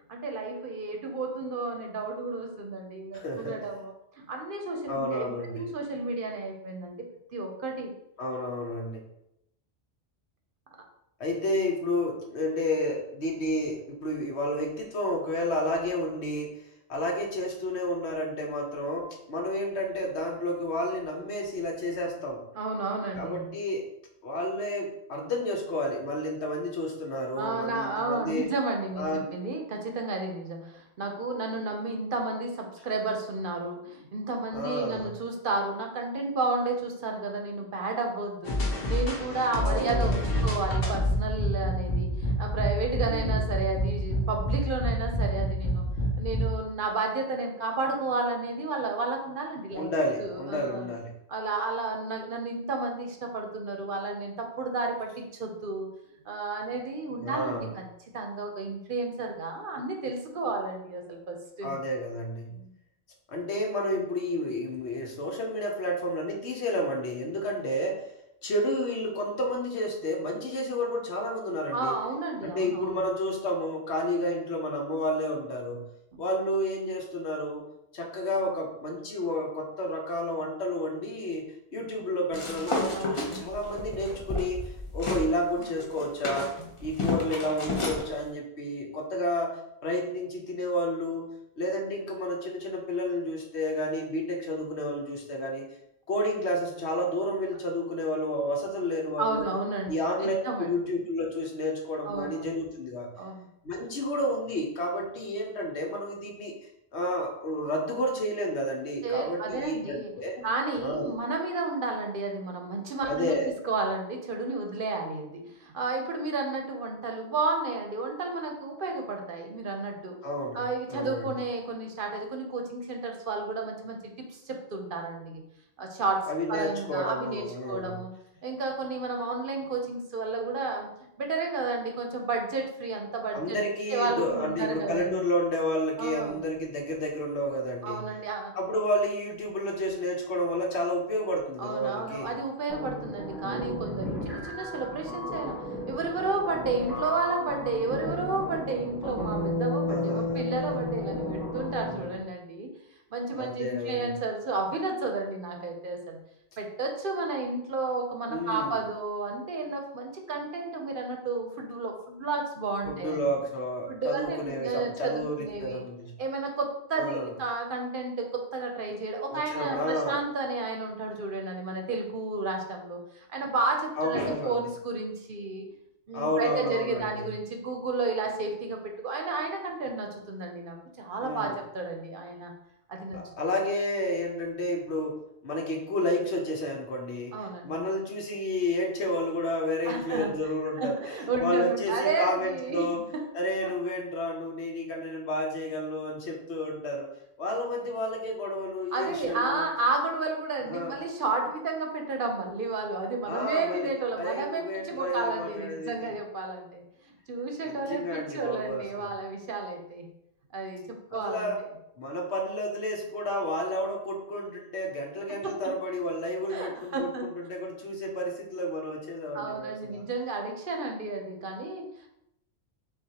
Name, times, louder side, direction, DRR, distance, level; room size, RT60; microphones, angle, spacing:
voice 1, 0.1-7.1 7.3-7.9 22.5-23.5 27.4-45.8 46.2-49.9 50.2-50.9 51.3-55.9 56.3-57.9 58.1-61.8 62.5-62.7 71.7-73.0 76.1-76.2 82.7-83.3 86.6-86.7 99.2-99.9 100.2-100.7 102.0-102.5 103.2-103.5 109.0-110.1 110.4-113.4 113.6-120.2 120.5-125.4 125.8-128.1 128.4-130.9 131.2-133.6 133.9-135.2 136.0-136.4 137.8-138.5 141.6-152.7 153.1-156.2 156.6-163.2 163.9-165.8 166.2-175.7 176.1-182.5 182.9-183.4 187.3-187.8 189.8-190.3 190.8-193.2 193.6-193.7 198.9-210.1 210.5-211.5 215.4-215.7 216.5-217.3 219.3-222.1, right 3 dB, 60° right, 3 dB, 0.8 m, -32 dB
voice 2, 3.1-3.6 4.9-5.6 8.2-9.0 11.2-16.5 16.9-22.4 23.2-23.8 24.2-28.5 28.9-29.3 34.5-35.1 39.6-40.3 43.0-43.5 49.7-51.1 57.2-57.7 61.6-62.5 63.3-68.0 68.4-72.0 72.4-75.8 76.2-77.7 77.9-81.4 81.7-84.6 84.9-86.5 86.8-89.5 89.8-91.3 91.6-95.6 96.1-99.5 99.9-103.1 103.6-106.5 106.9-110.4 110.8-111.2 113.1-113.5 120.2-120.6 120.9-121.3 126.3-128.0 133.3-138.0 138.5-142.3 149.9-150.4 153.4-154.1 158.3-158.8 162.9-166.1 167.0-167.4 169.3-170.2 174.0-174.7 176.1-177.3 181.2-181.5 183.1-185.2 185.4-187.3 187.6-190.9 191.4-193.0 193.3-197.1 197.4-199.7 200.7-201.0 203.3-203.9 204.2-206.1 207.6-209.1 211.1-211.6 212.0-220.0, left 1 dB, 80° left, 1 dB, 1.2 m, -31 dB
sound 1, 38.4-46.5, equal, 60° left, 1.1 m, -28 dB
sound 2, 82.3-85.3 85.6-88.0, left 2 dB, 35° left, 0.6 m, -31 dB
sound 3, 142.7-152.2, left 1 dB, ahead, 1.2 m, -33 dB
6.3 x 2.4 x 2.8 m, 0.79 s
omnidirectional pair, 1.1 m